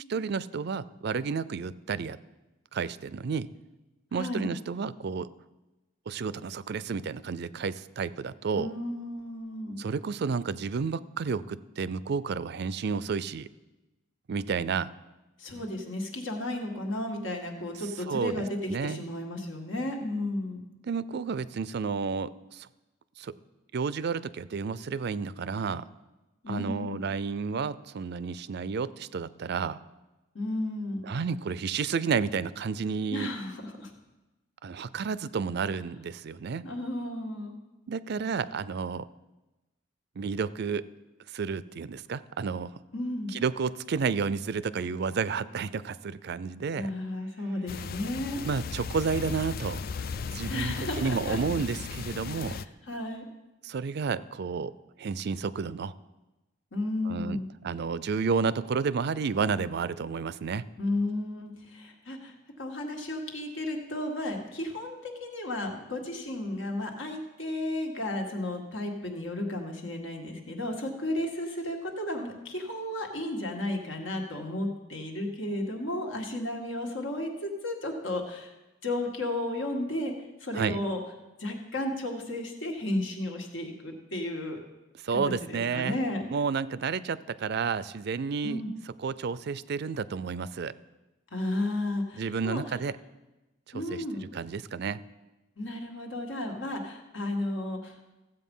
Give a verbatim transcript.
一人の人は悪気なくゆったりや返してんのに、もう一はい。人の人はこう、お仕事の即レスみたいな感じで返すタイプだうーと、ん。それこそなんか自分ばっかり送って向こうからは返信遅いし、みたいな、そうですね、好きじゃないのかなみたいな、こうちょっとズそうですレが出てきてしね。まいますよね。うん。で、向こうが別にその、そそ用事がある時は電話すればいいんだから、うあの、ん。ライン はそんなにしないよって人だったら、うん。何これ必死すぎないみたいな感じに、あの、図らずともなるんですよあね。あ。だから、あの、未読するっていうんですか、あの、うん。既読をつけないようにするとかいう技があったりとかする感じで、ああ、そうですね。まあ、チョコ材だなと自分的にも思うんですけれども、はい。それがこう返信速度の、ううん、ん。あの、重要なところでもあり、罠でもあると思いますね。うーん。あ、なんかお話を聞いてると、まあ、基本的にはご自身が、まあ、相手がそのタイプによるかもしれないんですけど、即レスすることが、ま、基本はいいんじゃないかなと思っているけれども、足並みを揃えつつ、ちょっと状況を読んで、そはい。れを若干調整して返信をしていくっていうそうです形ですかね。ね。もうなんか慣れちゃったから、自然にうん。そこを調整してるんだと思います。ああ、自分のそう中でう調整してるん。感じですかね。なるほど。じゃあ、まあ、あの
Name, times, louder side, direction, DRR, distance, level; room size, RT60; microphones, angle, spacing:
voice 1, 0.1-2.2 2.7-3.5 4.1-5.3 6.1-8.7 9.8-13.5 14.3-14.9 18.1-18.4 18.7-19.0 20.8-22.7 23.2-23.3 23.7-25.8 26.5-29.8 31.0-33.3 34.6-36.6 37.9-39.1 40.2-40.9 41.3-42.7 43.3-46.9 48.4-49.8 50.3-52.6 53.6-54.7 55.0-55.9 57.1-57.4 57.6-60.6 80.5-80.8 85.0-86.0 86.3-88.6 89.0-90.7 92.2-92.9 93.7-94.0 94.3-95.0, right 5 dB, 60° right, 17 dB, 0.4 m, -31 dB
voice 2, 4.2-4.5 8.5-9.8 15.4-20.6 26.4-27.0 30.3-31.1 33.1-33.9 36.6-37.5 42.9-43.3 46.7-48.4 50.5-51.4 52.4-53.2 56.7-57.5 60.8-78.5 78.8-80.1 80.4-81.0 81.4-84.6 85.3-86.2 88.4-88.7 91.3-92.8 93.7-94.3 95.6-97.9, left 1 dB, 85° left, 2 dB, 1.9 m, -33 dB
sound 1, 47.7-52.7, left 5 dB, 50° left, 0.4 m, -36 dB
15.0 x 7.8 x 5.5 m, 1.1 s
head